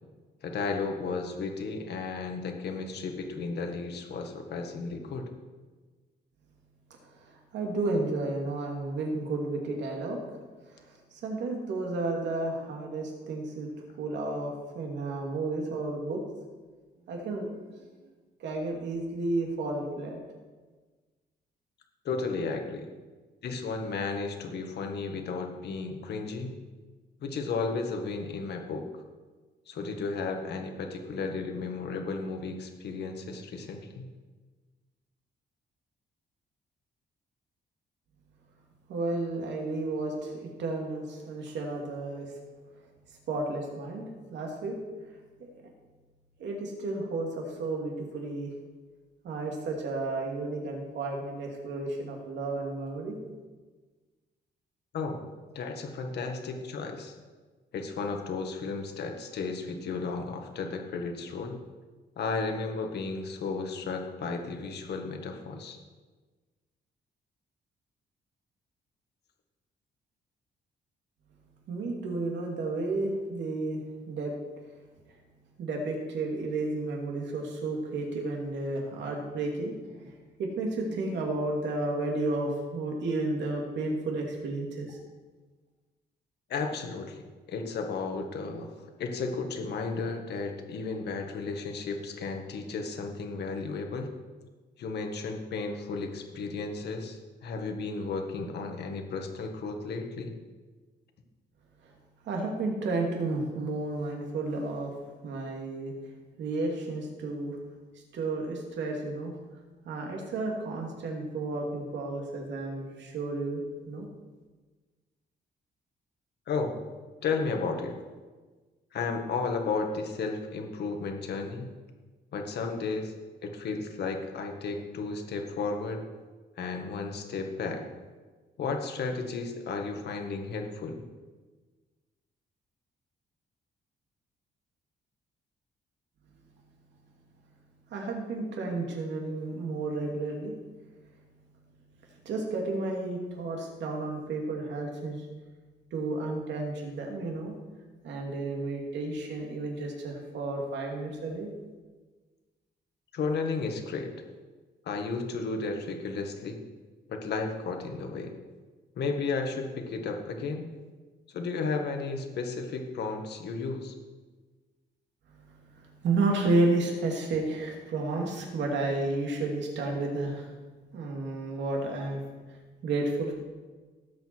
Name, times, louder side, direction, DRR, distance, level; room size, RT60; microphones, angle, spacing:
voice 1, 0.4-5.3 22.1-22.9 23.4-26.6 27.2-28.9 29.7-34.1 54.9-55.2 55.6-57.2 57.7-61.6 62.2-65.8 86.5-88.7 89.0-94.1 94.8-100.3 116.5-116.8 117.2-118.0 118.9-121.7 122.3-123.1 123.4-126.0 126.6-127.8 128.6-131.0 153.1-154.1 154.9-156.6 157.1-158.3 159.0-160.7 161.3-163.9, left 4 dB, 70° left, 4 dB, 1.8 m, -33 dB
voice 2, 7.2-10.2 10.7-13.7 14.0-16.2 17.1-17.6 18.4-20.2 38.9-42.3 43.3-44.7 46.4-48.5 49.2-53.2 71.7-73.8 74.1-74.3 75.6-80.1 80.4-85.0 101.8-101.9 102.2-104.9 105.2-105.9 106.4-107.6 108.1-109.3 109.8-114.1 137.9-140.5 142.2-145.3 145.9-147.5 148.0-151.5 165.3-165.5 165.7-170.5 170.9-172.2 172.8-173.3, right 2 dB, 85° right, 0 dB, 2.7 m, -32 dB
17.5 x 8.1 x 4.7 m, 1.3 s
cardioid pair, 150°, 18 cm